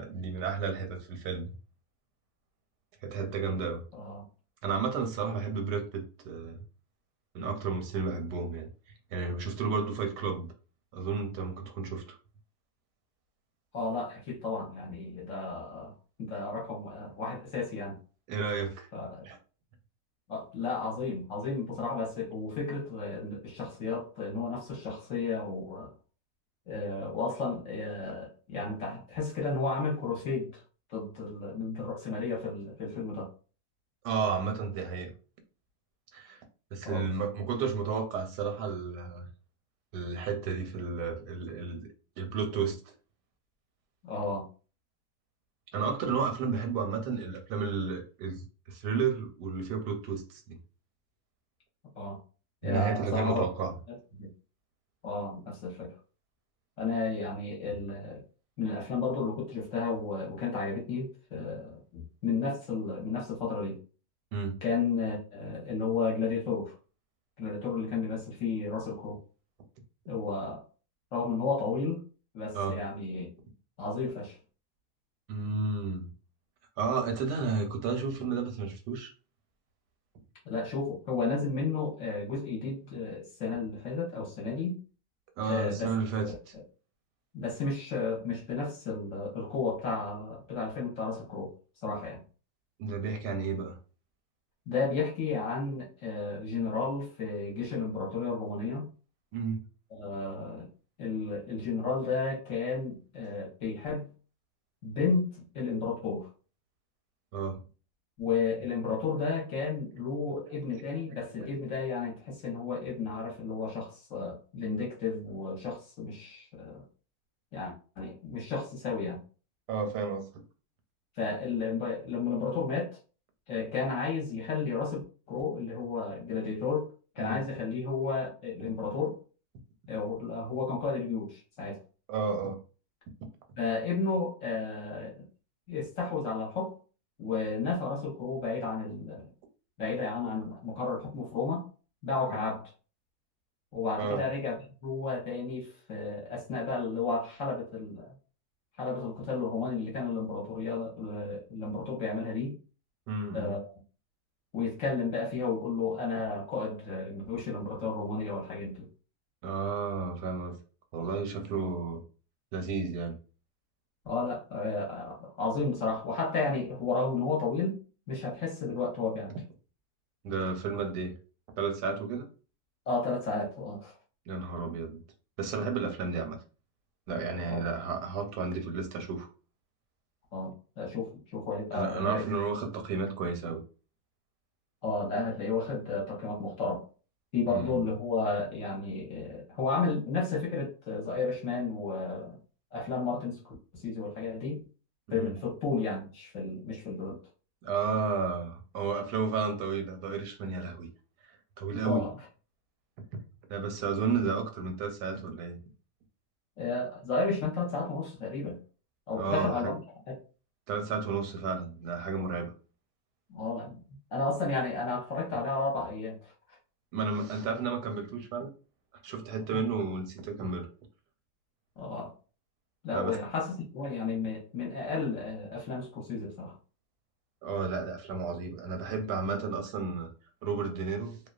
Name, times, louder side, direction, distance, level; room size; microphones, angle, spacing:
voice 1, 0.0-1.5 3.0-3.8 4.6-6.6 7.3-8.7 9.1-10.5 10.9-12.2 18.3-18.9 19.2-19.4 34.0-35.1 36.1-36.4 36.7-39.2 39.9-41.9 42.2-42.8 45.7-50.6 52.6-53.7 64.3-64.6 72.5-72.8 75.3-76.1 76.8-79.1 85.4-86.3 92.8-93.7 99.3-99.6 107.3-107.6 110.3-110.6 111.1-111.3 119.7-120.3 127.2-127.4 132.1-132.6 142.3-142.4 144.0-144.2 153.1-153.5 159.4-160.6 160.9-162.0 162.5-163.2 170.2-171.1 171.6-172.3 174.3-175.0 175.4-176.4 177.1-179.3 181.7-183.6 187.5-187.8 195.1-195.4 197.6-200.9 201.6-202.1 203.5-205.6 209.1-209.7 210.7-212.5 216.9-218.5 219.0-220.7 222.9-223.2 227.4-230.1 230.4-231.2, right 5 dB, 85° right, 1.2 m, -32 dB
voice 2, 3.9-4.2 13.7-15.9 16.2-18.0 18.9-19.2 20.3-25.9 26.7-30.5 30.9-33.3 36.8-37.1 44.0-44.5 52.0-52.2 52.6-53.5 53.9-54.3 55.0-55.9 56.8-58.2 58.6-63.8 64.6-66.7 67.4-69.2 70.1-70.6 71.1-72.0 72.3-73.3 73.8-74.4 80.5-84.8 85.5-85.9 86.2-86.4 87.3-91.5 91.8-92.2 94.7-98.9 99.9-100.7 101.0-104.1 104.8-106.3 108.2-116.8 117.5-119.2 121.2-123.0 123.5-125.0 125.3-126.9 127.2-129.2 129.9-131.8 133.6-135.3 135.7-136.7 137.2-139.3 139.8-141.7 142.0-142.6 143.7-148.1 148.8-152.6 153.3-153.7 154.5-158.9 164.0-167.8 168.1-169.3 172.9-173.9 177.4-177.7 180.3-182.2 184.8-186.8 187.3-192.4 192.7-194.6 195.1-197.2 201.8-202.1 206.6-208.6 209.1-209.8 210.1-210.2 213.3-213.8 214.1-216.2 221.8-222.1 222.8-226.6, left 4 dB, 60° left, 1.0 m, -33 dB
2.7 x 2.1 x 2.3 m
omnidirectional pair, 1.8 m